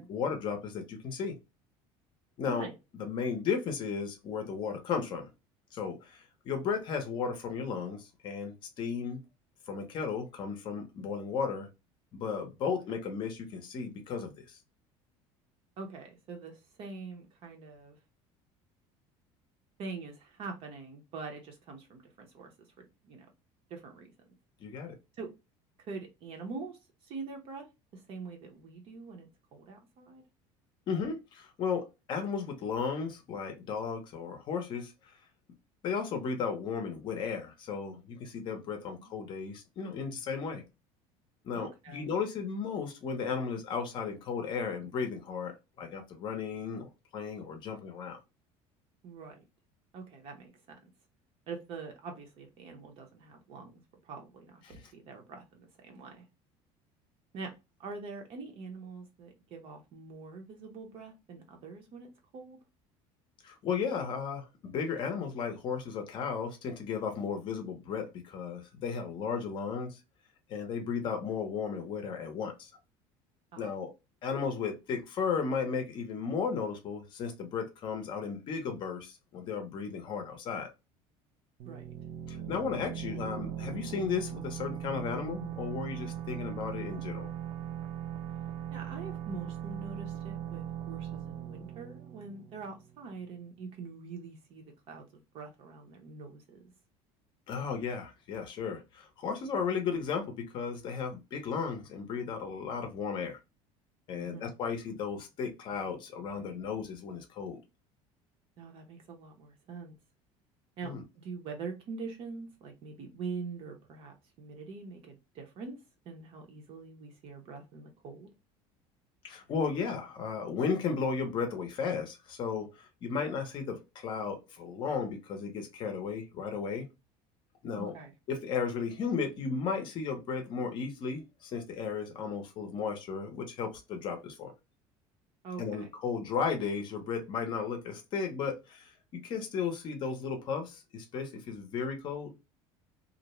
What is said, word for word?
water droplets that you can see. Now, Right. the main difference is where the water comes from. So, your breath has water from your lungs, and steam from a kettle comes from boiling water, but both make a mist you can see because of this. Okay, so the same kind of thing is happening, but it just comes from different sources for, you know, different reasons. You got it. So, could animals see their breath the same way that we do when it's cold outside? hmm Well, animals with lungs, like dogs or horses, they also breathe out warm and wet air, so you can see their breath on cold days, you know, in the same way. Now, you Okay. notice it most when the animal is outside in cold air and breathing hard, like after running or playing or jumping around. Right. Okay, that makes sense. But if the obviously if the animal doesn't have lungs, we're probably not going to see their breath in the same way. Now, are there any animals that give off more visible breath than others when it's cold? Well, yeah, uh, bigger animals like horses or cows tend to give off more visible breath because they have larger lungs and they breathe out more warm and wet air at once. Ah, Now, animals with thick fur might make it even more noticeable since the breath comes out in bigger bursts when they are breathing hard outside. right. Now, I want to ask you, um, have you seen this with a certain kind of animal, or were you just thinking about it in general? Yeah, I've mostly noticed it with horses in winter when they're outside and you can really see the clouds of breath around their noses. Oh, yeah, yeah, sure. Horses are a really good example because they have big lungs and breathe out a lot of warm air. And that's why you see those thick clouds around their noses when it's cold. Now that makes a lot more sense. Now, Hmm. do weather conditions like maybe wind or perhaps humidity make a difference in how easily we see our breath in the cold? Well, yeah, uh, wind can blow your breath away fast. So you might not see the cloud for long because it gets carried away right away. Now, Okay. if the air is really humid, you might see your breath more easily since the air is almost full of moisture, which helps the droplets form. And on Okay. cold, dry days, your breath might not look as thick, but you can still see those little puffs, especially if it's very cold.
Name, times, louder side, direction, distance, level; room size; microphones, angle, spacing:
voice 1, 0.0-1.4 2.4-2.7 3.0-5.3 5.7-9.2 9.7-11.7 12.1-14.6 24.6-25.0 30.9-35.1 35.8-40.6 41.4-48.2 63.4-70.0 70.5-72.7 73.6-73.9 74.2-80.7 82.3-87.3 97.5-103.4 104.1-107.6 110.8-111.0 119.2-126.9 127.6-127.9 128.3-134.5 135.6-142.3, left 6 dB, 40° left, 0.6 m, -35 dB
voice 2, 15.8-18.0 19.8-23.3 23.7-24.1 25.2-25.3 25.8-27.7 27.9-30.2 38.9-39.3 41.5-42.1 49.0-49.4 49.9-50.9 51.5-56.3 57.3-57.5 57.8-62.6 73.5-73.7 81.6-81.8 88.7-96.6 104.2-104.5 108.6-110.0 110.8-115.8 116.1-118.3 127.8-128.1 135.4-135.9, right 4 dB, 45° right, 0.8 m, -44 dB
sound 1, 81.6-93.1, right 10 dB, 90° right, 0.4 m, -39 dB
2.5 x 2.1 x 3.0 m
cardioid pair, 160°, 13 cm